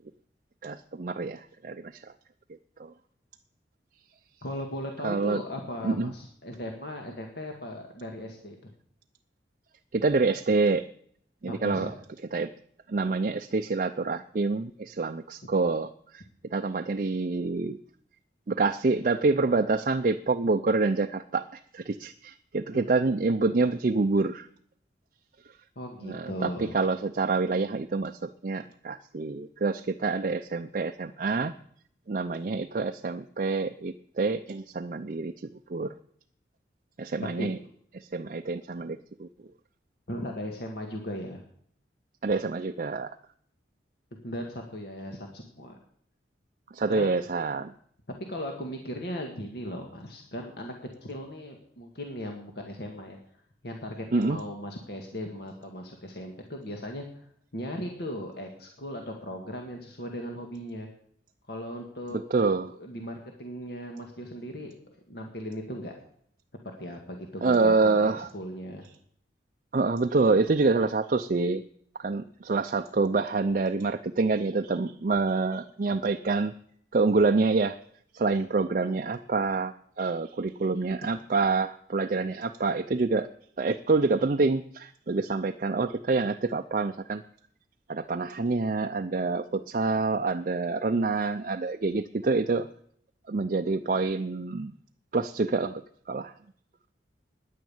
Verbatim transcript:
customer ya, dari masyarakat gitu. Kalau boleh tahu Kalau, itu apa mm-hmm. Mas? S M A, S M P apa dari S D itu? Kita dari S D. Jadi oh, kalau ya. Kita namanya S D Silaturahim Islamic School. Kita tempatnya di Bekasi, tapi perbatasan Depok, Bogor, dan Jakarta. Jadi kita, kita nyebutnya Cibubur. Oh, gitu. Nah, tapi kalau secara wilayah itu masuknya Bekasi. Terus kita ada S M P, S M A, namanya itu S M P I T Insan Mandiri Cibubur. S M A-nya S M A I T Insan Mandiri Cibubur. Belum ada S M A juga ya? Ada S M A juga. Dan satu yayasan semua. Satu yayasan. Tapi kalau aku mikirnya gini loh Mas, kan anak kecil nih mungkin yang bukan S M A ya, yang targetnya mm-hmm. mau masuk ke S D atau masuk ke S M P tuh biasanya nyari tuh ekskul atau program yang sesuai dengan hobinya. Kalau untuk Betul. Di marketingnya Mas Jo sendiri nampilin itu nggak? Seperti apa gitu? Uh, ekskulnya? Uh, betul, itu juga salah satu sih. Kan salah satu bahan dari marketing kan ya tetap menyampaikan keunggulannya ya. Selain programnya apa, uh, kurikulumnya apa, pelajarannya apa, itu juga ekskul juga penting untuk disampaikan. Oh kita yang aktif apa, misalkan ada panahannya, ada futsal, ada renang, ada kayak gitu-gitu, itu menjadi poin plus juga untuk sekolah.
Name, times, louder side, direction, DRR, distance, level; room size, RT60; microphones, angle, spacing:
voice 1, 0.6-2.1 2.8-2.9 5.0-5.4 5.8-6.1 9.9-10.9 11.4-11.9 12.3-12.5 12.9-16.2 16.5-17.8 18.5-24.5 26.0-31.5 32.1-35.3 35.7-35.9 37.0-37.6 37.9-39.3 42.2-43.1 46.7-47.7 54.1-54.4 62.1-62.7 67.4-68.3 69.7-71.6 72.0-76.5 76.9-77.8 78.1-83.3 83.6-87.2 87.9-92.7 93.3-94.7 95.1-95.8 96.1-96.3, right 3 dB, 50° right, 6 dB, 0.5 m, -27 dB
voice 2, 4.4-8.7 11.5-11.9 22.7-22.9 25.8-26.8 37.4-37.5 40.1-41.4 44.2-45.8 46.9-47.1 48.3-50.7 51.0-53.2 53.6-57.1 57.5-60.9 61.5-62.2 62.8-64.7 65.1-65.9 66.6-68.9, equal, 60° left, 2 dB, 1.9 m, -37 dB
10.0 x 9.2 x 8.8 m, 0.63 s
head